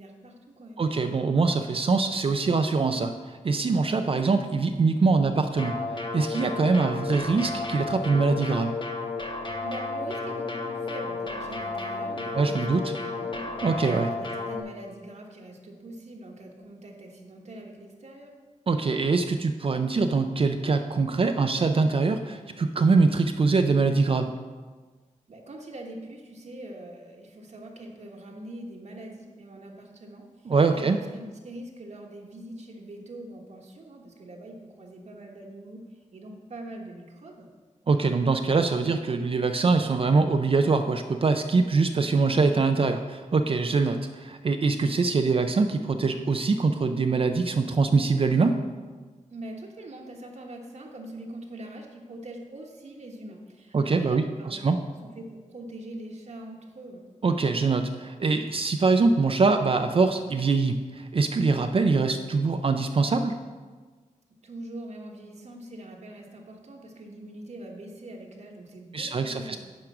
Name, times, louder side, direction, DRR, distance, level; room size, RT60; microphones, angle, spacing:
voice 1, 0.0-0.9 9.6-13.5 14.1-18.3 25.3-37.5 49.3-54.6 54.9-57.1 64.4-69.6, right 1 dB, 60° right, 0 dB, 1.3 m, -43 dB
voice 2, 0.8-3.1 3.4-8.7 12.3-12.9 13.6-14.1 18.7-24.3 30.5-31.0 37.9-48.6 53.7-54.2 54.5-54.8 57.2-63.4 68.9-69.6, right 4 dB, 45° right, 7 dB, 0.5 m, -23 dB
sound 1, 5.6-14.6, left 3 dB, 40° left, 0.9 m, -33 dB
10.5 x 5.1 x 6.0 m, 1.4 s
wide cardioid pair, 135°, 13 cm